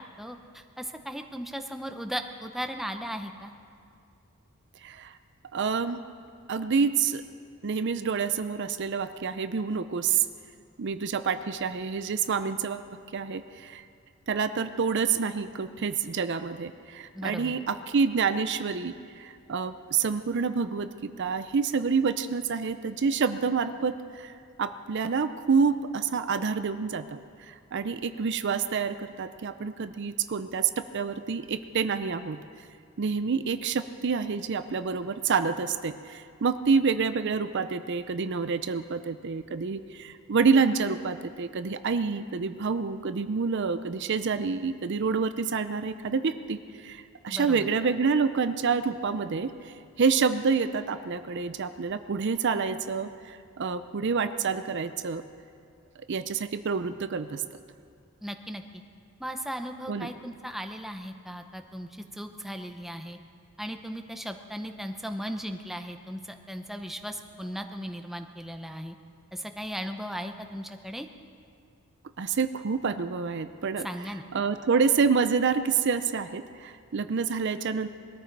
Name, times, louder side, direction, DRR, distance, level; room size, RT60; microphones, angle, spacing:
voice 1, 0.0-3.5 15.8-15.9 17.1-17.6 47.3-47.7 58.2-58.8 59.2-63.2 63.6-68.9 69.3-71.1 73.8-74.2, equal, ahead, 6 dB, 0.6 m, -37 dB
voice 2, 4.8-5.1 5.5-6.0 6.5-7.2 7.6-10.2 10.8-12.8 13.1-13.9 14.3-24.3 24.6-27.2 27.5-32.4 33.0-55.2 56.1-57.4 59.9-60.1 72.2-73.9 74.3-77.9, right 5 dB, 50° right, 11 dB, 0.5 m, -28 dB
21.0 x 14.0 x 4.6 m, 2.3 s
head